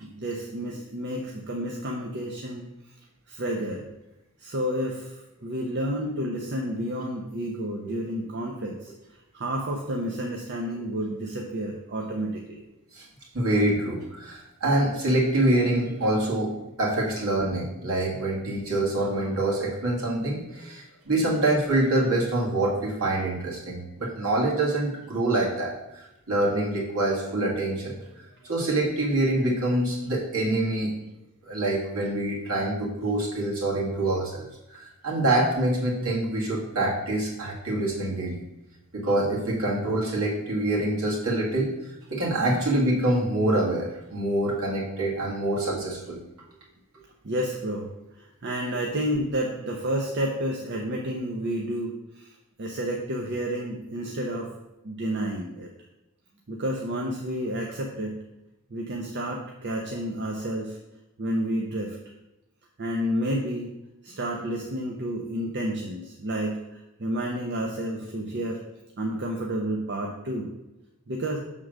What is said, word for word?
This mis- makes com- miscommunication fragile. So, if we learn to listen beyond ego during conflicts, half of the misunderstanding would disappear automatically. Very true. And selective hearing also affects learning. Like when teachers or mentors explain something, we sometimes filter based on what we find interesting. But knowledge doesn't grow like that. Learning requires full attention. So selective hearing becomes the enemy, like when we trying to grow skills or improve ourselves. And that makes me think we should practice active listening daily. Because if we control selective hearing just a little, we can actually become more aware, more connected, and more successful. Yes, bro. And I think that the first step is admitting we do a selective hearing instead of denying it. Because once we accept it, we can start catching ourselves when we drift and maybe start listening to intentions like reminding ourselves to hear uncomfortable part too. Because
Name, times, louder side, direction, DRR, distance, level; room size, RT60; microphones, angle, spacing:
voice 1, 0.0-2.7 3.3-3.9 4.4-12.6 47.2-52.3 52.6-54.5 54.8-55.7 56.5-58.2 58.7-60.8 61.2-62.0 62.8-63.7 64.0-68.6 69.0-70.5 71.1-71.4, equal, 50° right, 0 dB, 0.7 m, -30 dB
voice 2, 13.3-28.0 28.4-31.0 31.5-34.4 34.7-38.4 38.9-46.2, right 1 dB, 70° right, -3 dB, 2.0 m, -25 dB
6.3 x 3.7 x 6.2 m, 0.93 s
head